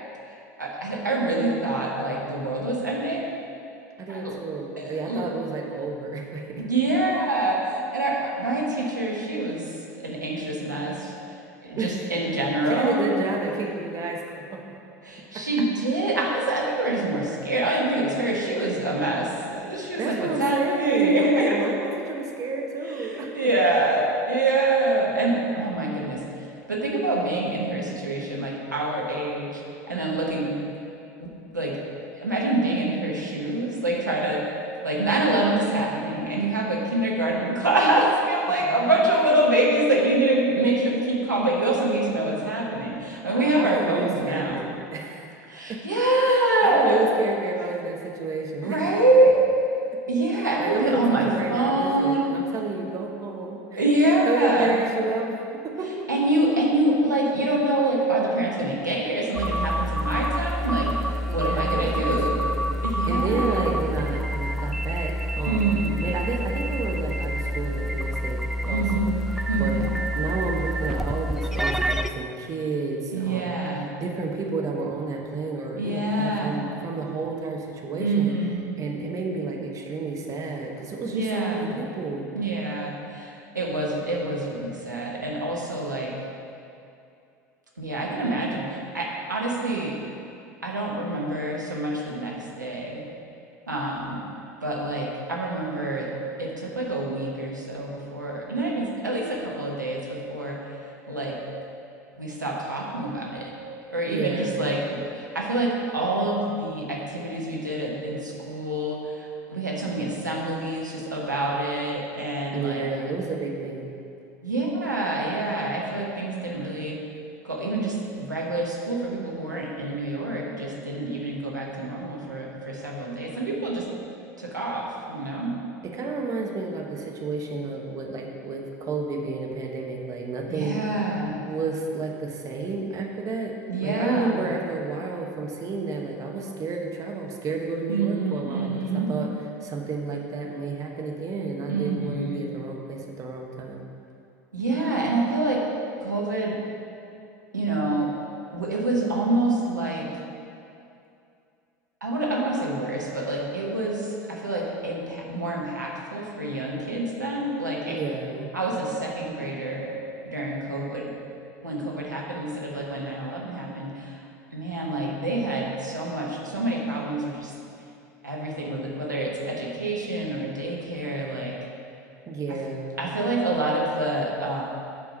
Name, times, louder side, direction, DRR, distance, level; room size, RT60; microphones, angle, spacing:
voice 1, 0.6-3.2 4.1-4.4 4.8-5.2 6.6-9.6 10.0-11.1 11.6-13.0 15.0-21.7 23.0-26.2 26.7-29.6 29.9-30.6 31.2-31.3 31.5-31.8 32.1-34.4 34.8-44.6 45.5-47.0 48.6-49.4 50.1-52.3 53.7-54.7 56.1-62.3 62.8-63.6 65.5-66.0 68.6-69.1 69.5-69.8 73.1-73.9 75.8-76.5 78.0-78.6 81.1-81.7 82.3-86.1 87.8-90.0 90.6-93.0 93.7-94.2 94.6-96.1 96.4-100.6 101.1-101.4 102.2-103.5 103.9-112.9 114.4-117.0 117.4-123.8 124.4-125.5 130.5-131.4 133.7-134.4 137.9-139.1 141.7-142.4 144.5-145.6 146.0-146.6 147.5-148.1 148.5-150.1 152.0-158.0 158.5-159.9 160.3-161.1 161.6-164.2 164.5-167.5 168.2-171.5 173.0-174.6, right 2 dB, 90° right, -2 dB, 1.1 m, -26 dB
voice 2, 4.0-6.6 11.8-12.1 12.7-14.6 15.3-15.7 19.8-23.5 38.7-39.6 43.3-45.8 46.1-48.8 50.3-53.8 54.3-55.4 55.6-56.1 61.3-62.7 63.1-73.6 74.0-78.3 78.8-82.2 104.1-104.7 112.5-114.0 125.8-130.8 131.4-133.5 133.8-139.3 139.6-143.8 157.9-158.5 172.3-173.1, right 3 dB, 35° right, 1 dB, 1.1 m, -31 dB
sound 1, 59.4-72.1, equal, 5° right, 0.3 m, -28 dB
8.2 x 4.6 x 5.3 m, 2.5 s
figure-of-eight pair, 75°, 10 cm